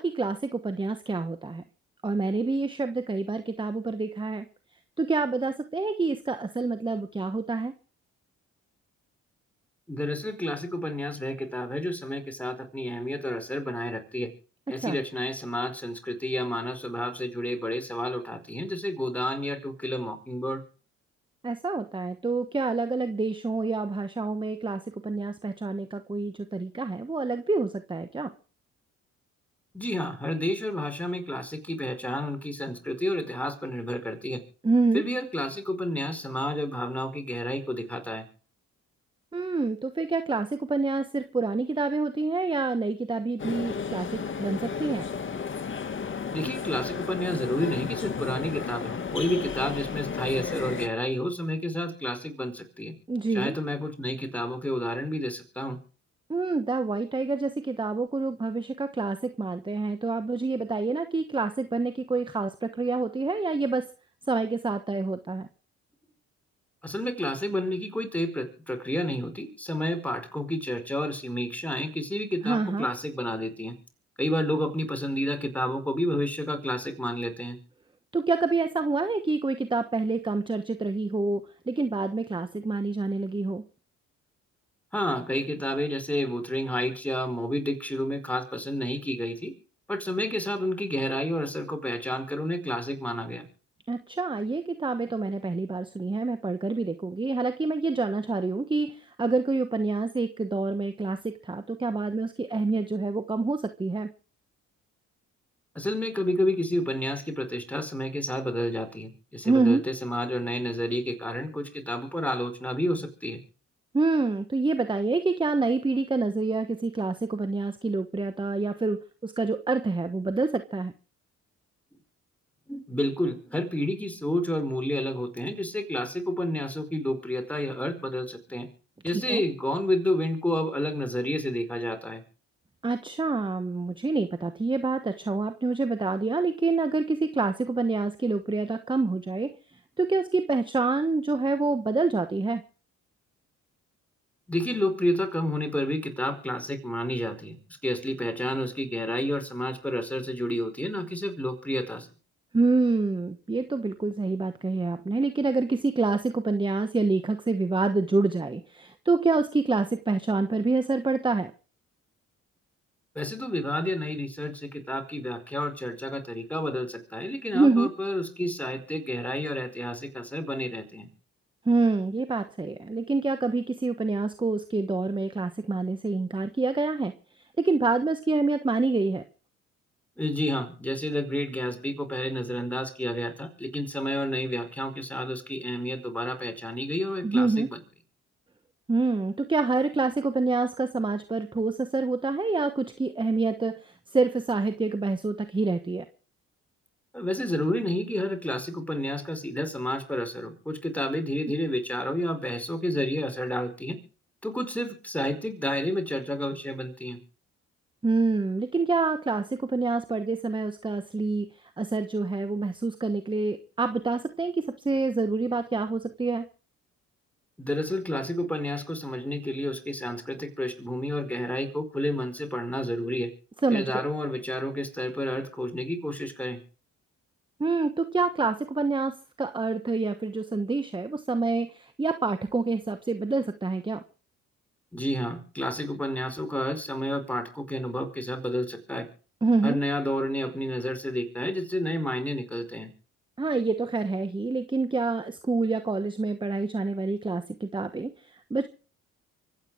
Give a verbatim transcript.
कि क्लासिक उपन्यास क्या होता है और मैंने भी ये शब्द कई बार किताबों पर देखा है। तो क्या आप बता सकते हैं कि इसका असल मतलब क्या होता है? दरअसल क्लासिक उपन्यास वह किताब है जो समय के साथ अपनी अहमियत और असर बनाए रखती है। ऐसी अच्छा। रचनाएं समाज, संस्कृति या मानव स्वभाव से जुड़े बड़े सवाल उठाती हैं, जैसे गोदान या टू किल अ मॉकिंगबर्ड। ऐसा होता है तो क्या अलग-अलग देशों या भाषाओं में क्लासिक उपन्यास पहचानने का कोई जो तरीका है वो अलग भी हो सकता है क्या? जी हाँ, हर देश और भाषा में क्लासिक की पहचान उनकी संस्कृति और इतिहास पर निर्भर करती है। हम्म। फिर भी हर क्लासिक उपन्यास समाज और भावनाओं की गहराई को दिखाता है। हम्म, तो फिर क्या क्लासिक उपन्यास सिर्फ पुरानी किताबें होती हैं या नई किताबें भी क्लासिक बन सकती हैं? देखिए, क्लासिक उपन्यास जरूरी नहीं कि सिर्फ पुरानी किताबें हों। कोई भी किताब जिसमें स्थायी असर और गहराई हो, समय के साथ क्लासिक बन सकती है। जी। चाहे तो मैं कुछ नई किताबों के उदाहरण भी दे सकता हूँ। हुँ, द व्हाइट टाइगर जैसी किताबों को लोग भविष्य का क्लासिक मानते हैं, तो आप मुझे ये बताइए ना कि क्लासिक बनने की कोई ख़ास प्रक्रिया होती है या ये बस समय के साथ तय होता है? असल में क्लासिक बनने की कोई तय प्र- प्रक्रिया नहीं होती। समय, पाठकों की चर्चा और समीक्षाएं किसी भी हाँ, किताब को हाँ। क्लासिक बना देती हैं। कई बार लोग अपनी पसंदीदा किताबों को भी भविष्य का क्लासिक मान लेते हैं। तो क्या कभी ऐसा हुआ है कि कोई किताब पहले कम चर्चित रही हो, लेकिन बाद में क्लासिक मानी जाने लगी हो? हाँ, कई किताबें जैसे वुथरिंग हाइट्स या मोबी डिक शुरू में खास पसंद नहीं की गई थी, बट समय के साथ उनकी गहराई और असर को पहचान कर उन्हें क्लासिक माना गया। अच्छा, ये किताबें तो मैंने पहली बार सुनी है, मैं पढ़कर भी देखूँगी। हालाँकि मैं ये जानना चाह रही हूँ कि अगर कोई उपन्यास एक दौर में क्लासिक था, तो क्या बाद में उसकी अहमियत जो है वो कम हो सकती है? असल में कभी कभी किसी उपन्यास की प्रतिष्ठा समय के साथ बदल जाती है। जैसे हुँ, हुँ। बदलते समाज और नए नजरिए के कारण कुछ किताबों पर आलोचना भी हो सकती है। हुँ, तो ये बताइए कि क्या नई पीढ़ी का नज़रिया किसी क्लासिक उपन्यास की लोकप्रियता या फिर उसका जो अर्थ है, वो बदल सकता है? बिल्कुल, हर पीढ़ी की सोच और मूल्य अलग होते हैं, जिससे क्लासिक उपन्यासों की लोकप्रियता या अर्थ बदल सकते हैं। ठीक जैसे है। गॉन विद द विंड को अब अलग नजरिए से देखा जाता है। अच्छा, मुझे नहीं पता थी ये बात, अच्छा हुआ आपने मुझे बता दिया। लेकिन अगर किसी क्लासिक उपन्यास की लोकप्रियता कम हो जाए, तो क्या उसकी पहचान जो है वो बदल जाती है? देखिए, लोकप्रियता कम होने पर भी किताब क्लासिक मानी जाती है। उसकी असली पहचान उसकी गहराई और समाज पर असर से जुड़ी होती है, ना कि सिर्फ लोकप्रियता से। हुँ, ये तो बिल्कुल सही बात कही है आपने। लेकिन अगर किसी क्लासिक उपन्यास या लेखक से विवाद जुड़ जाए, तो क्या उसकी क्लासिक पहचान पर भी असर पड़ता है? वैसे तो विवाद या नई रिसर्च से किताब की व्याख्या और चर्चा का तरीका बदल सकता है, लेकिन हुँ, आमतौर हुँ। पर उसकी साहित्यिक गहराई और ऐतिहासिक असर बने रहते हैं। हुँ, ये बात सही है। लेकिन क्या कभी किसी उपन्यास को उसके दौर में क्लासिक मानने से इनकार किया गया है, लेकिन बाद में उसकी अहमियत मानी गई है? जी हाँ, जैसे द ग्रेट गैट्सबी को पहले नज़रअंदाज किया गया था, लेकिन समय और नई व्याख्याओं के साथ उसकी अहमियत दोबारा पहचानी गई और एक हुँ, क्लासिक हुँ। बन गई। हुँ, तो क्या हर क्लासिक उपन्यास का समाज पर ठोस असर होता है या कुछ की अहमियत सिर्फ़ साहित्यिक बहसों तक ही रहती है? वैसे ज़रूरी नहीं कि हर क्लासिक उपन्यास का सीधा समाज पर असर हो। कुछ किताबें धीरे धीरे विचारों या बहसों के जरिए असर डालती हैं, तो कुछ सिर्फ साहित्यिक दायरे में चर्चा का विषय बनती हैं। हुँ, लेकिन क्या क्लासिक उपन्यास पढ़ते समय उसका असली असर जो है वो महसूस करने के लिए आप बता सकते हैं कि सबसे ज़रूरी बात क्या हो सकती है? दरअसल क्लासिक उपन्यास को समझने के लिए उसकी सांस्कृतिक पृष्ठभूमि और गहराई को खुले मन से पढ़ना जरूरी है। समझ गई। किरदारों और विचारों के स्तर पर अर्थ खोजने की कोशिश करें। हुँ, तो क्या क्लासिक उपन्यास का अर्थ या फिर जो संदेश है वो समय या पाठकों के हिसाब से बदल सकता है क्या? जी हाँ, क्लासिक उपन्यासों का अर्थ समय और पाठकों के अनुभव के साथ बदल सकता है। हुँ, हर हुँ। नया दौर उन्हें अपनी नज़र से देखता है, जिससे नए मायने निकलते हैं। हाँ, ये तो ख़ैर है ही, लेकिन क्या स्कूल या कॉलेज में पढ़ाई जाने वाली क्लासिक किताबें बच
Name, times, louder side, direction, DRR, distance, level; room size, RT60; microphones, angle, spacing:
voice 1, 0.0-1.6 2.0-4.4 5.0-7.7 14.8-15.0 21.4-28.3 34.6-35.0 39.3-45.1 53.1-53.5 56.3-63.9 64.3-65.5 72.4-72.9 78.1-83.6 93.9-104.1 109.4-109.8 113.9-120.9 129.1-129.4 132.8-139.5 140.0-142.6 152.5-161.5 167.5-167.9 171.6-179.2 187.2-187.7 188.9-196.0 208.0-216.5 223.6-224.0 227.6-234.0 239.4-239.8 243.4-248.7, right 3 dB, 15° right, 10 dB, 1.2 m, -27 dB
voice 2, 9.9-14.3 14.7-20.6 29.7-34.4 34.9-38.2 46.3-52.9 53.3-55.8 66.8-73.7 74.2-77.6 84.9-89.5 89.9-93.4 105.7-113.4 122.7-128.7 129.0-132.2 144.5-147.6 147.8-152.1 163.1-171.1 180.2-187.8 197.1-204.0 204.4-207.2 217.6-223.3 223.7-226.6 234.9-239.1 239.6-242.9, left 1 dB, 5° left, 7 dB, 4.9 m, -30 dB
sound 1, 43.4-50.9, left 6 dB, 40° left, 1.9 m, -33 dB
25.0 x 9.2 x 5.0 m, 0.39 s
cardioid pair, 90°, 30 cm